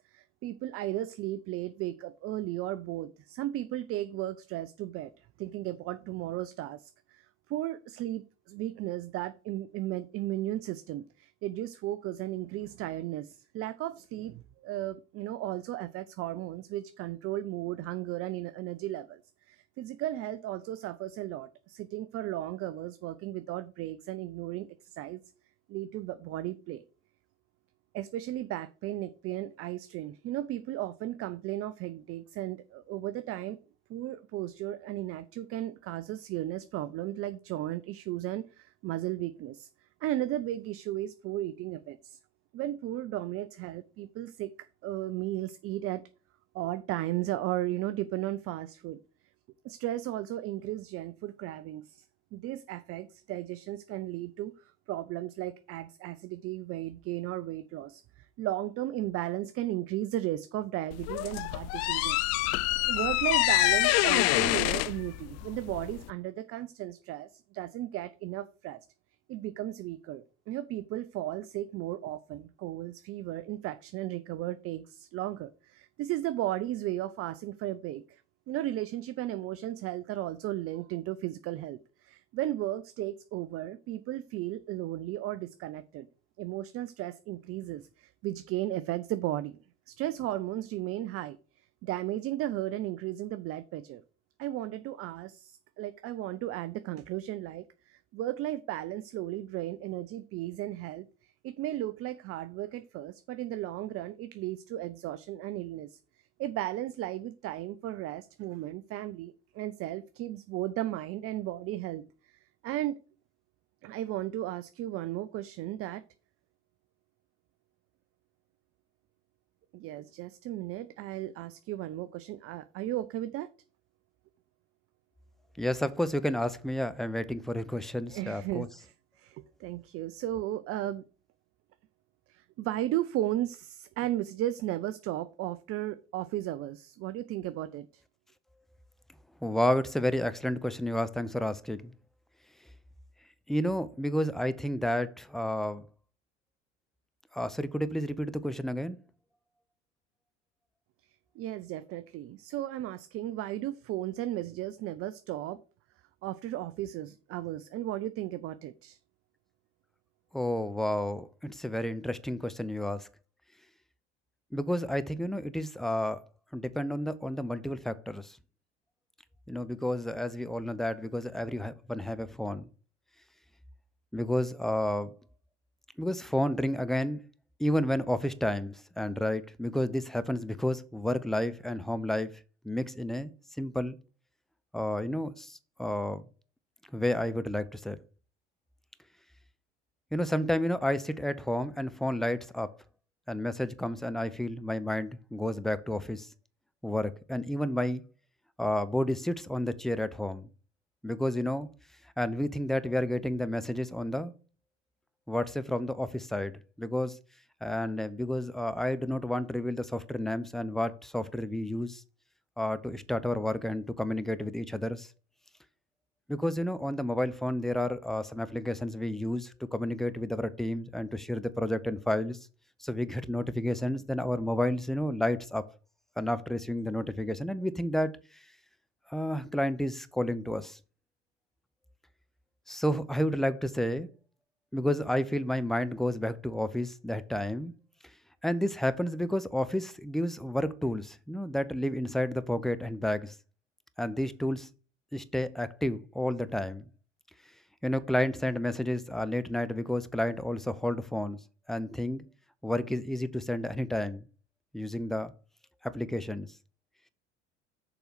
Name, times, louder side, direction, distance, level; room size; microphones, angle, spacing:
voice 1, 0.0-5.1 5.4-25.2 25.7-26.8 27.9-33.6 33.9-39.7 40.0-42.2 42.5-46.0 46.5-49.0 49.6-52.1 52.3-62.3 62.9-68.9 69.3-78.2 78.5-86.1 86.4-89.6 89.9-91.4 91.8-94.0 94.4-101.1 101.4-106.0 106.4-113.0 113.8-116.0 119.7-123.5 128.1-131.0 132.3-138.0 151.4-155.6 156.2-159.0, right 14 dB, 40° right, 0.5 m, -35 dB
sound 1, 60.9-66.1, left 19 dB, 45° left, 0.4 m, -26 dB
voice 2, 125.6-128.7 139.4-141.9 143.5-145.9 147.3-149.0 160.3-163.1 164.5-166.2 166.5-168.4 169.5-172.7 174.1-175.1 176.0-177.2 177.6-182.3 182.6-183.3 183.6-184.0 184.7-186.2 186.9-188.0 190.1-192.7 193.3-196.3 196.8-198.0 198.6-200.5 201.0-201.7 202.2-204.3 205.3-207.2 207.6-212.0 212.6-215.1 216.3-222.4 222.8-225.6 226.2-228.1 229.1-230.8 232.7-234.1 234.7-237.7 238.4-243.3 244.0-244.7 245.1-246.9 247.8-251.4 251.7-252.2 252.6-254.2 254.7-255.3 255.8-256.5, left 1 dB, ahead, 0.7 m, -31 dB
6.9 x 5.0 x 5.9 m
figure-of-eight pair, 70°, 35 cm